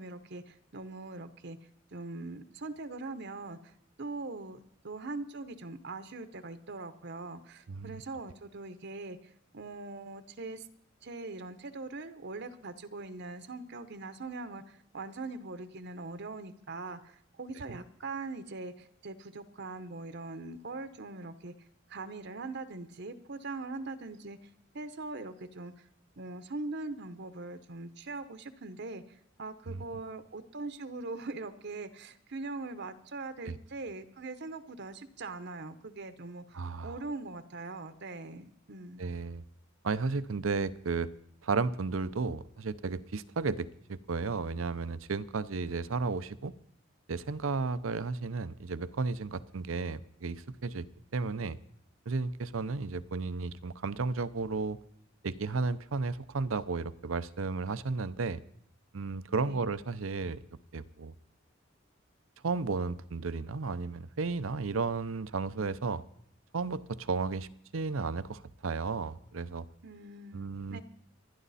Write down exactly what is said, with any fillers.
이렇게 너무 이렇게 좀 선택을 하면 또, 또 한쪽이 좀 아쉬울 때가 있더라고요. 음. 그래서 저도 이게, 어, 제, 제 이런 태도를 원래 가지고 있는 성격이나 성향을 완전히 버리기는 어려우니까 거기서 네. 약간 이제 제 부족한 뭐 이런 걸 좀 이렇게 가미를 한다든지 포장을 한다든지 해서 이렇게 좀 어, 섞는 방법을 좀 취하고 싶은데 아, 음. 그걸 어떤 식으로 이렇게 균형을 맞춰야 될지 그게 생각보다 쉽지 않아요. 그게 너무 아. 어려운 것 같아요. 네. 음. 네. 아니 사실 근데 그 다른 분들도 사실 되게 비슷하게 느끼실 거예요. 왜냐하면은 지금까지 이제 살아오시고 이제 생각을 하시는 이제 메커니즘 같은 게 되게 익숙해져 있기 때문에 선생님께서는 이제 본인이 좀 감정적으로 얘기하는 편에 속한다고 이렇게 말씀을 하셨는데 음 그런 네. 거를 사실 이렇게 뭐 처음 보는 분들이나 아니면 회의나 이런 장소에서 처음부터 정하기 쉽지는 않을 것 같아요. 그래서 음. 음 네.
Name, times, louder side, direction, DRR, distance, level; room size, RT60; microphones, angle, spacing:
voice 1, 0.0-1.6 1.9-3.7 4.0-4.6 4.8-10.7 11.0-21.5 21.9-24.5 24.7-25.8 26.2-39.1 59.3-59.7 69.8-70.8, right 3 dB, 60° right, 10 dB, 0.9 m, -42 dB
voice 2, 7.7-8.0 17.5-17.8 29.7-29.8 33.4-33.6 36.5-37.0 39.0-39.4 39.8-41.1 41.4-46.5 47.1-50.9 51.1-51.6 52.1-54.8 55.2-58.4 58.9-60.4 60.7-61.1 62.4-66.0 66.5-67.5 67.7-69.7 70.3-70.8, right 4 dB, 85° right, 15 dB, 0.7 m, -33 dB
28.0 x 10.0 x 4.2 m, 0.69 s
head